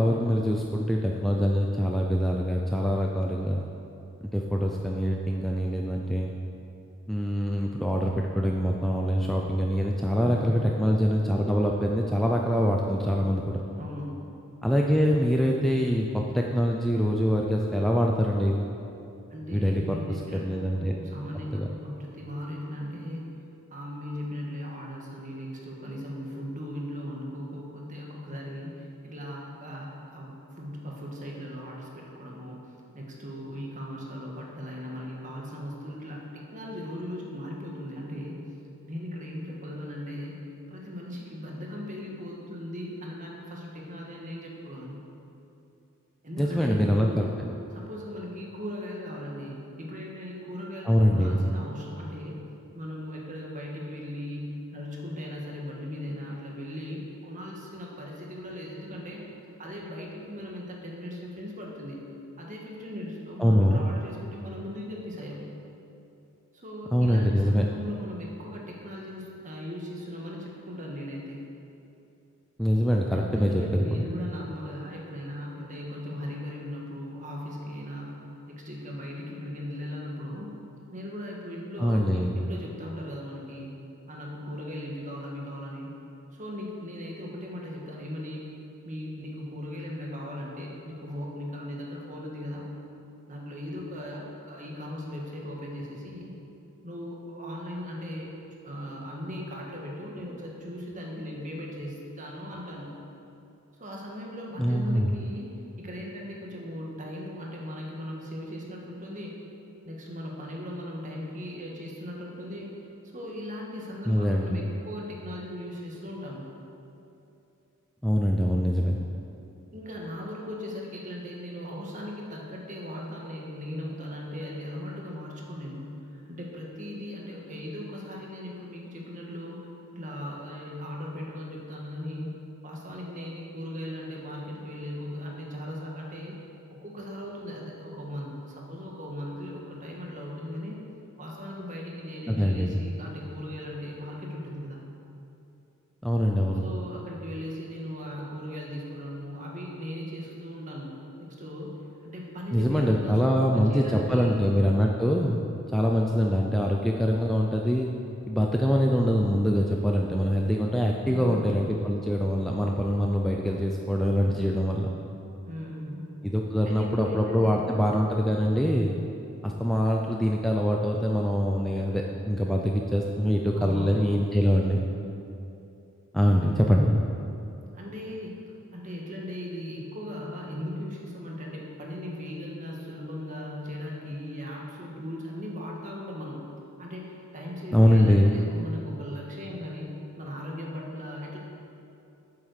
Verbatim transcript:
కాబట్టి మీరు చూసుకుంటే టెక్నాలజీ అనేది చాలా విధాలుగా, చాలా రకాలుగా అంటే ఫోటోస్ కానీ, ఎడిటింగ్ కానీ లేదంటే హ్మ్. ఇప్పుడు ఆర్డర్ పెట్టుకోవడానికి మొత్తం ఆన్‌లైన్ షాపింగ్ అని ఇయన్నీ చాలా రకాలుగా టెక్నాలజీ అనేది చాలా డెవలప్ అయింది. చాలా రకాలుగా వాడుతున్నారు చాలామంది కూడా. అవును. అలాగే మీరైతే ఈ కొత్త టెక్నాలజీ రోజువారీగా అసలు ఎలా వాడతారండి? అంటే మీ డైలీ పర్పస్‌కి గాని లేదంటే చాలా నేను కొత్తగా? ప్రతి వారం ఎట్లా అంటే ఆహ్, మీరు చెప్పినట్లే ఆర్డర్స్ అని నెక్స్ట్ కనీసం ఫుడ్డు ఇంట్లో వండుకోకపోతే ఒక్కొక్కసారి ఇట్లా ఆహ్, ఆహ్, ఫుడ్ ఫుడ్ సైట్‌లలో ఆర్డర్స్ పెట్టుకోవడము. నెక్స్ట్ ఈ కామర్స్‌లలో బట్టలైనా మనకి కావాల్సిన వస్తువులు ఇట్లా టెక్నాలజీ రోజు రోజుకి మారిపోతుంది. అంటే నేనిక్కడ ఏం చెప్పగలనంటే ప్రతి మనిషికి బద్ధకం పెరిగిపోతుంది అనడానికి ఫస్ట్ టెక్నాలజీ అని నేను చెప్పుకోగలను. నిజమే ఎందుకంటే అండి. మీరన్నది కరెక్టే. సపోజ్‌గా మనకి కూరగాయలు కావాలండి. ఇప్పుడేంటి కూరగాయలు అవునండి. కొనాల్సిన అవసరం అంటే, మనము ఎక్కడికైనా బయటికి వెళ్ళి, నడుచుకుంటూ అయినా సరే, బండి మీదైనా అట్లా వెళ్ళి కొనాల్సిన పరిస్థితి గూడా లేదు. ఎందుకంటే, అదే బయటికి మనం ఎంత పది మినిట్స్, పదిహేను మినిట్స్ పడుతుంది. అదే పదిహేను మినిట్స్‌లో మనం అవును. ఇక్కడ ఆర్డర్ చేసుకుంటే మన ముందుకి తెప్పిస్తాయి అవి. సో, అవునండి. ఇలాంటి నిజమే. సందర్భంలో మనం ఎక్కువగా టెక్నాలజీ యూస్ ఆహ్, యూజ్ చేస్తున్నామని చెప్పుకుంటాను నేనైతే. నిజమే అండి. కరెక్టే మీరు ఎందుకంటే చెప్పేది కూడా. నేను గూడా నార్మల్‌గా ఎప్పుడైనా అంటే కొంచెం హరీ బరీ ఉన్నప్పుడు ఆఫీస్‌కి అయినా, నెక్స్ట్ ఇంకా బయటికి ఎక్కడికైనా ఎళ్ళాలన్నప్పుడు నేను గూడా ఇప్పుడు ఇంట్లో ఆ! అండి. ఇంట్లో చెప్తా ఉంటారు గదా! మనకి ఆహ్, నాకు కూరగాయలు ఇవి కావాలి, అవి కావాలని. సో, నీకు నేనైతే ఒకటే మాట చెప్తాను. ఏమని? మీ నీకు కూరగాయలు ఏమైనా కావాలంటే నీకు ఫో నీక నీ దగ్గర ఫోన్ ఉంది గదా! దాంట్లో ఏదో ఒక, ఒక ఈ కామర్స్ వెబ్‌సైట్ ఓపెన్ చేసేసి నువ్వు ఆన్‌లైన్ అంటే ఆహ్, అన్నీ కార్ట్‌లో పెట్టు. నేను ఒకసారి చూసి దానికి నేను పేమెంట్ చేస్తాను అంటాను. సో, ఆ సమయంలో అంటే హుహు. మనకి ఇక్కడేంటంటే కొంచెము టైము అంటే మనకి మనం సేవ్ చేసినట్టుంటుంది. నెక్స్ట్ మన పని గూడా మనం టైంకి ఆహ్, చేస్తున్నట్టుంటుంది. సో, ఇలాంటి అదే సందర్భాల్లో అండి. మనం ఎక్కువగా టెక్నాలజీని యూజ్ చేస్తూ ఉంటాము. అవునండి. అవును. నిజమే. ఇంకా నా వరకొచ్చేసరికి ఎట్లంటే, నేను అవసరానికి తగ్గట్టే వాడతానని నేను నమ్ముతాను. అంటే అది అలవాటుగా మార్చుకోను నేను. అంటే ప్రతీదీ అంటే ఏదో ఒకసారి నేనిప్పుడు మీకు చెప్పినట్లు ఇట్లా ఆహ్, ఆర్డర్ పెట్టుకో అని చెప్తాను గానీ, వాస్తవానికి నేనైతే కూరగాయలంటే మార్కెట్‌కి వెళ్ళి ఒక అంటే చాలా సార్లు అంటే ఒక్కొక్కసారి అవుతుంది. అదే ఒక మంత్ సపోజ్ ఒక మంత్‌లీ ఒక టైమ్ అట్లా అవుతుంది గానీ, వాస్తవానికి బయటికి నేనే అదే అండి. వెళ్ళేసి అంటే కూరగాయలంటే మార్కెట్ ఉంటుంది కదా! అవునండి. అవును. సో, అక్కడికి వెళ్ళేసి నేను ఆహ్, కూరగాయలు తీసుకోవడము, అవి నేనే చేస్తూ ఉంటాను. నెక్స్టు అంటే పని నిజమండి. అది లేకుండా చాలా సులభంగా మంచిది చేయడానికి చెప్పాలంటే మీరన్నట్టు చాలా మంచిదండి. అంటే ఆరోగ్యకరంగా ఉంటది. ఈ బద్ధకం అనేది ఉండదు ముందుగా చెప్పాలంటే. మనం హెల్తీగా ఉంటాం, యాక్టివ్‌గా ఉంటాం ఇలాంటి పనులు చేయడం వల్ల. మన పనులు మనం బయటికెళ్ళి చేసుకోవడం ఇలాంటివి చేయడం వల్ల. హ్మ్. ఇదో అయితే కుదరనప్పుడు ఇప్పుడు అప్పుడప్పుడు ఏంటంటే వాడితే బానే ఉంటది కానండి, అస్తమాట్లు దీనికే అలవాటవుతే మనం నే అదే ఇంకా బద్ధకిచ్చేస్తాం. ఎటు కదలలేం, అవునవును. ఏం చేయలేమండి. ఆ! అండి. చెప్పండి. అంటే, అంటే ఎట్లంటే ఇది ఎక్కువగా ఎందుకు యూజ్ చేస్తామంటే, అంటే పనిని వేగంగా, సులభంగా చేయడానికి ఈ యాప్స్, టూల్స్ అన్నీ వాడతా ఉంటాం మనం. అంటే టైమ్ సేవ్ అవునండి. చేయాలి అంటే మనకొక లక్ష్యం గాని, మన ఆరోగ్యం పట్ల ఇట్లా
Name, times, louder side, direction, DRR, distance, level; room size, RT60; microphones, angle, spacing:
voice 1, 0.0-3.6 4.3-6.3 7.1-13.6 14.6-18.7 19.5-20.0 20.3-20.9 21.5-21.7 46.4-47.2 50.8-51.4 63.4-63.8 66.9-67.7 72.6-74.0 81.8-82.3 104.6-105.2 114.1-114.7 118.0-119.0 142.3-142.8 146.0-146.7 152.5-155.4 155.7-157.9 158.3-164.9 166.2-169.0 169.4-174.8 176.1-177.0 187.7-188.4, equal, ahead, -1 dB, 0.5 m, -24 dB
voice 2, 10.1-10.7 13.7-14.3 19.3-23.3 23.7-38.4 38.9-40.4 40.7-45.0 46.2-47.3 47.7-52.4 52.7-59.2 59.6-62.0 62.4-65.5 66.5-71.4 73.2-78.2 78.5-80.5 80.9-83.7 84.1-86.0 86.3-88.5 88.8-92.7 93.3-96.3 96.8-98.3 98.6-102.9 103.8-109.4 109.8-112.7 113.1-116.5 119.7-129.6 129.9-132.4 132.6-136.4 136.7-140.8 141.2-144.8 146.6-154.4 161.0-161.6 165.4-166.2 166.6-167.8 173.5-174.1 176.3-176.7 177.7-178.4 178.7-186.5 186.8-191.4, left 1 dB, 35° right, -2 dB, 1.6 m, -38 dB
8.6 x 7.5 x 6.5 m, 2.8 s
head